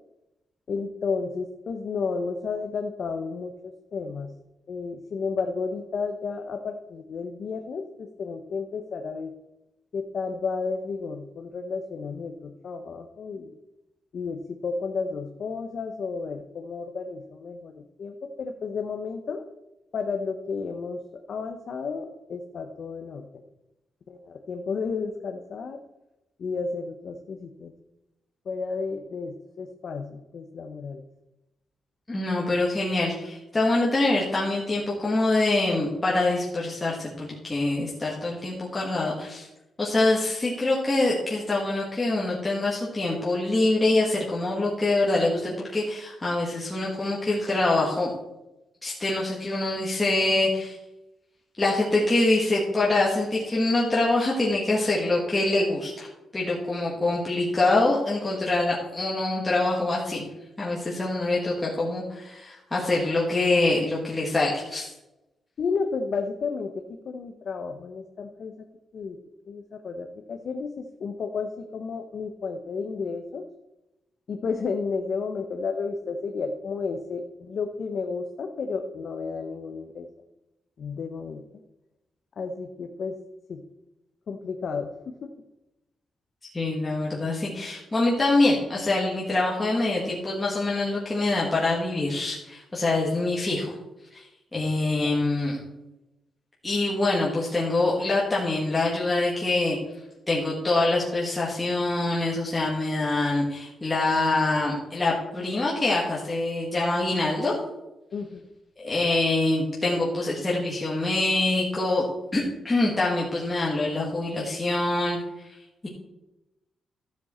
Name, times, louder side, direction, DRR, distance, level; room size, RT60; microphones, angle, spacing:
voice 1, 0.7-4.3 4.7-9.3 9.9-13.5 14.1-19.4 19.9-21.0 21.3-23.4 24.1-25.8 26.4-27.7 28.5-31.0 65.6-68.7 68.9-69.2 69.5-73.5 74.3-80.1 80.8-81.4 82.4-83.2 83.5-83.6 84.3-84.9 85.2-85.3 95.0-95.4 108.1-108.4, left 4 dB, 50° left, 5 dB, 0.7 m, -32 dB
voice 2, 32.1-39.5 39.8-48.1 48.8-50.8 51.6-56.1 56.3-60.3 60.6-64.9 86.5-93.7 94.1-94.3 94.5-95.6 96.6-99.8 100.3-107.5 108.8-112.0 112.3-115.5 115.8-115.9, left 2 dB, 15° left, -5 dB, 1.5 m, -25 dB
13.0 x 7.2 x 4.3 m, 0.96 s
wide cardioid pair, 175°, 0 cm